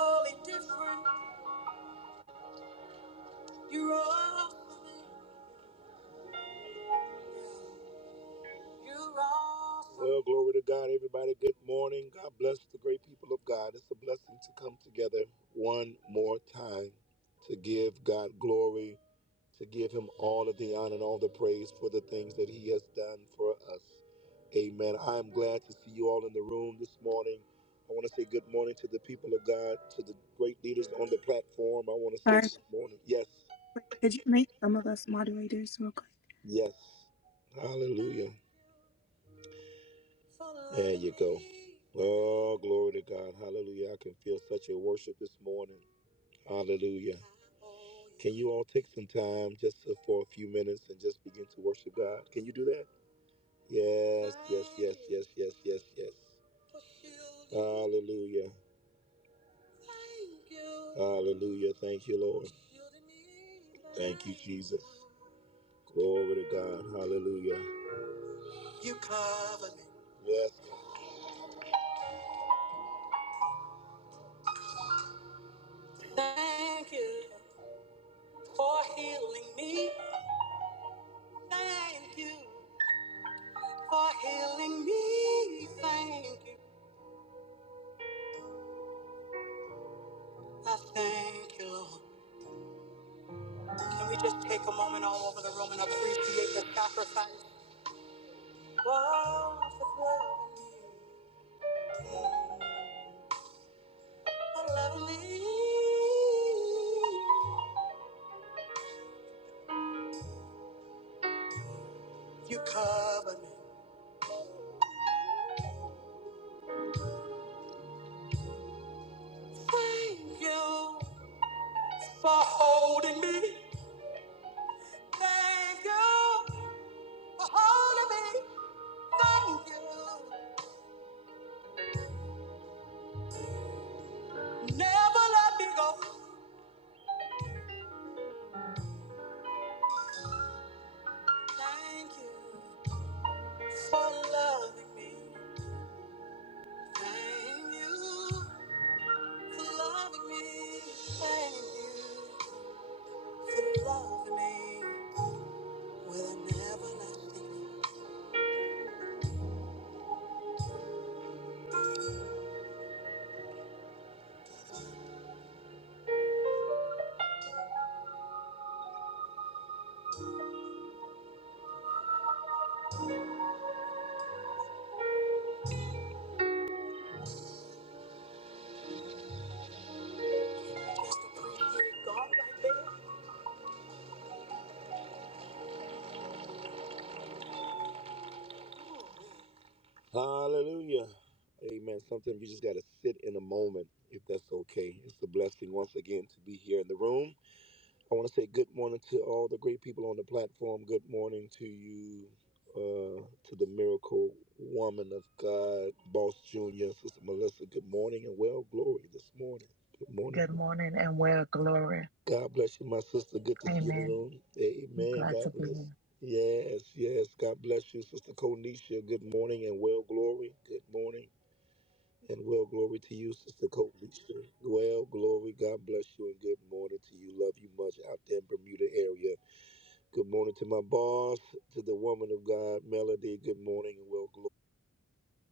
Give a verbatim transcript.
totally different. You're awesome. You're awesome. Well, glory to God, everybody. Good morning. God bless the great people of God. It's a blessing to come together one more time to give God glory, to give him all of the honor and all the praise for the things that he has done for us. Amen. I'm glad to see you all in the room this morning. I want to say good morning to the people of God, to the great leaders on the platform. I want to say Sorry, good morning. Yes. could you make some of us moderators real quick? Yes. Hallelujah. There you go. Oh, glory to God. Hallelujah. I can feel such a worship this morning. Hallelujah. Can you all take some time just to- for a few minutes and just begin to worship God? Can you do that? Yes, yes, yes, yes, yes, yes, yes. Hallelujah. Hallelujah. Thank you, Lord. Thank you, Jesus. Glory to God. Hallelujah. You cover me. Yes. Thank you for healing me. Thank you for healing me. Thank you. I thank you, Lord. Can we just take a moment all over the room and appreciate the sacrifice? Oh, for loving me. For loving me. You covered me. Thank you for holding me. Thank you for holding me. Thank you. Never let me go. Thank you for loving me. Thank you for loving me. Thank you for loving me with an everlasting love. Just appreciate God right there. Hallelujah. Amen. Sometimes you just got to sit in a moment, if that's okay. It's a blessing once again to be here in the room. I want to say good morning to all the great people on the platform. Good morning to you, uh, to the miracle woman of God, Boss Junior, Sister Melissa. Good morning and well glory this morning. Good morning. Good morning and well glory. God bless you, my sister. Good to see you in the Amen. room. I'm Amen. glad to God be bless. here. Yes, yes. God bless you, Sister Konisha. Good morning and well glory. Good morning and well glory to you, Sister Konisha. Well glory. God bless you and good morning to you. Love you much out there in Bermuda area. Good morning to my boss, to the woman of God, Melody. Good morning and well glory.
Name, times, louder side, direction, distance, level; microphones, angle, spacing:
voice 1, 0.0-2.1 2.4-4.6 6.3-7.5 7.9-8.6 8.9-12.6 12.8-13.0 13.3-13.7 14.1-14.2 14.6-15.2 15.6-16.9 17.5-18.9 19.7-23.8 24.5-25.6 25.9-27.4 27.9-28.7 29.1-29.9 30.4-32.4 32.7-33.2 36.4-36.7 37.6-38.3 40.4-41.4 42.0-44.0 44.3-45.0 45.5-45.7 46.5-47.2 48.2-50.8 51.0-51.1 51.6-52.8 53.7-56.1 57.2-58.5 60.2-62.5 63.8-64.8 66.0-69.7 70.3-70.5 70.9-73.8 74.5-75.1 76.1-77.2 77.6-77.8 78.6-81.0 81.5-82.4 82.8-86.4 88.0-89.0 89.3-90.0 90.4-91.9 92.4-92.7 93.3-97.3 98.8-100.7 101.6-103.4 104.3-109.1 109.7-110.4 110.6-110.7 111.2-111.9 112.5-113.4 114.2-115.9 116.7-121.1 121.4-123.6 124.0-124.7 125.1-126.8 127.4-130.7 131.8-136.2 137.1-140.7 141.1-163.9 164.7-165.4 166.1-171.1 171.6-177.6 177.9-188.6 188.9-189.0 190.1-191.1 191.6-193.8 194.3-194.9 195.2-197.3 198.1-202.2 202.8-203.2 203.5-204.3 204.6-206.9 207.2-207.5 207.7-209.0 209.4-209.6 210.1-210.4 212.3-215.7 216.2-218.0 218.4-221.2 222.3-223.3 223.8-224.1 224.6-226.9 227.2-227.5 227.8-228.4 228.7-229.4 230.2-231.4 231.8-234.5, right 3 dB, 30° right, 3.6 m, -34 dB
voice 2, 34.0-35.9, left 3 dB, 45° left, 1.9 m, -29 dB
voice 3, 210.3-212.1 213.7-214.1 215.0-215.9, right 3 dB, 55° right, 6.8 m, -31 dB
head